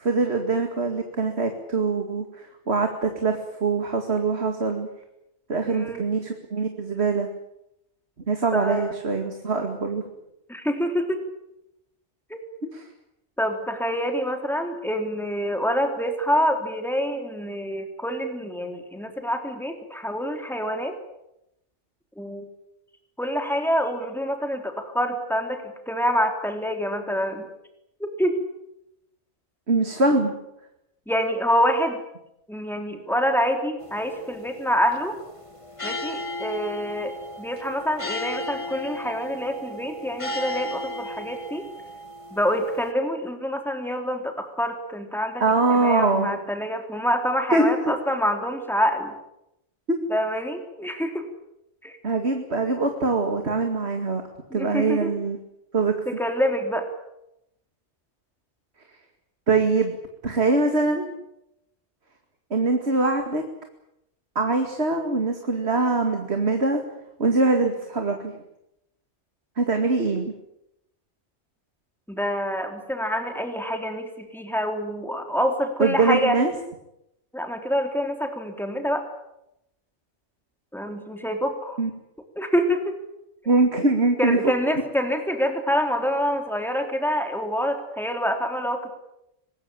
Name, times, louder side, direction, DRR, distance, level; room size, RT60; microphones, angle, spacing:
voice 1, 0.0-4.9 5.5-7.3 8.3-10.0 12.6-12.8 29.7-30.3 45.4-46.3 47.5-47.9 49.9-50.0 52.0-54.2 54.5-55.4 55.7-55.9 59.5-60.0 60.2-61.1 62.5-63.4 64.4-66.8 67.2-68.3 69.6-70.3 75.8-76.5 81.8-81.9 83.5-84.4, right 3 dB, 60° right, 5 dB, 2.5 m, -23 dB
voice 2, 5.7-6.0 8.5-8.9 10.5-11.2 12.3-12.4 13.4-21.0 22.2-22.5 23.2-27.5 28.0-28.4 31.1-32.0 32.5-35.2 35.8-41.7 42.3-45.4 45.7-49.1 50.1-51.2 51.8-52.0 54.5-55.1 56.1-56.9 72.1-76.3 77.3-79.1 80.7-81.8 82.4-83.0 84.2-88.9, equal, ahead, 5 dB, 3.6 m, -26 dB
sound 1, 33.8-42.9, left 1 dB, 25° left, 1.7 m, -35 dB
24.5 x 20.5 x 8.8 m, 0.83 s
omnidirectional pair, 1.2 m